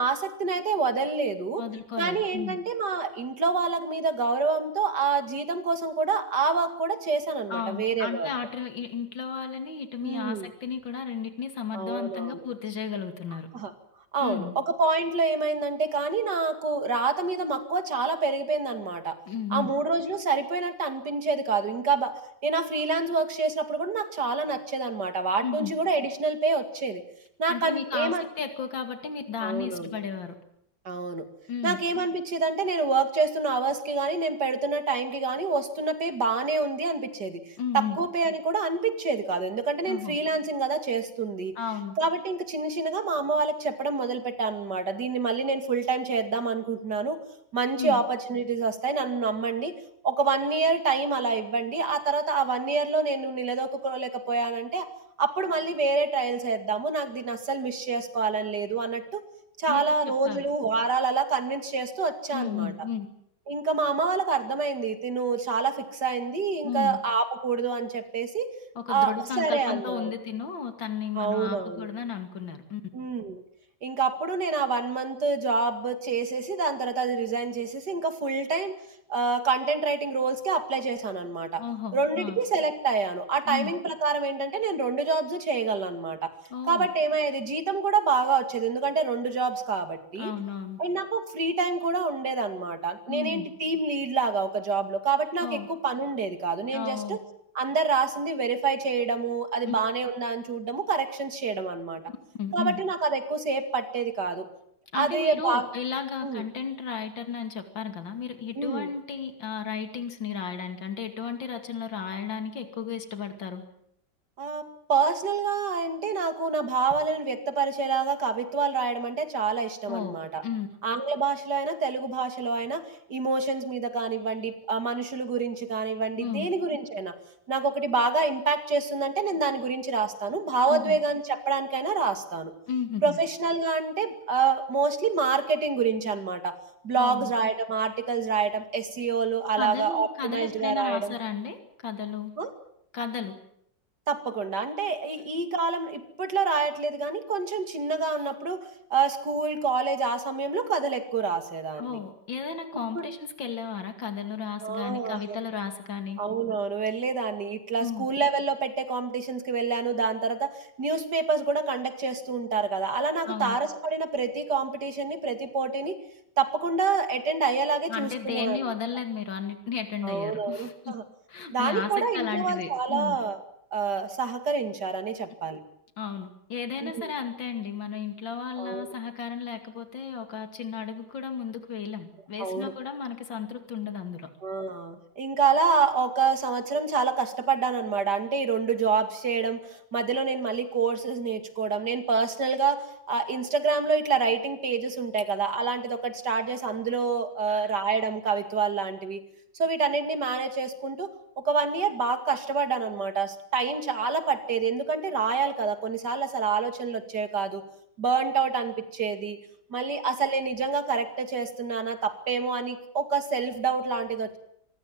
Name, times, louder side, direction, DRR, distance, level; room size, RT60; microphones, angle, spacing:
voice 1, 0.0-1.6 2.0-8.3 10.0-10.5 11.7-12.4 13.5-13.7 14.1-19.2 19.5-22.1 22.4-27.0 27.4-28.3 29.4-29.9 30.8-31.3 31.6-41.5 42.0-47.2 47.5-49.7 50.0-54.9 55.2-59.2 59.6-62.7 63.5-68.5 68.9-70.1 71.2-71.9 72.9-73.4 73.8-78.7 79.1-81.6 81.9-86.3 86.7-90.3 90.8-97.2 97.5-102.0 102.5-104.5 104.9-105.7 106.2-106.4 108.6-108.9 114.4-120.4 120.8-122.8 123.1-127.1 127.5-132.5 133.0-136.5 136.8-141.1 142.4-142.5 144.1-152.0 152.9-153.1 154.6-155.4 156.2-166.0 166.4-168.6 170.0-171.0 171.5-173.4 173.7-175.6 176.8-177.1 178.6-178.9 182.4-182.7 184.4-189.6 189.9-199.2 199.6-201.1 201.4-207.6 208.0-209.4 209.7-214.4, right 4 dB, 60° right, 8 dB, 3.0 m, -27 dB
voice 2, 1.6-2.6 7.5-13.5 14.2-14.5 19.3-19.7 25.4-25.7 27.5-30.3 31.5-31.8 37.6-38.0 39.8-40.2 41.6-41.9 47.8-48.0 59.7-60.4 62.3-63.1 66.6-67.0 68.8-72.8 81.6-82.4 83.5-83.7 86.5-86.9 90.2-90.8 93.1-93.5 95.4-95.7 96.7-97.2 99.6-99.7 102.4-102.8 104.9-113.6 119.9-120.2 120.4-120.7 126.2-126.5 130.7-131.0 132.7-133.2 137.0-137.3 139.5-142.4 142.9-143.4 151.8-156.2 157.8-158.1 163.2-163.6 167.9-170.9 171.3-173.2 176.0-184.3 197.5-197.7, left 7 dB, 75° left, 7 dB, 3.2 m, -33 dB
25.5 x 21.5 x 7.6 m, 0.71 s
omnidirectional pair, 2.1 m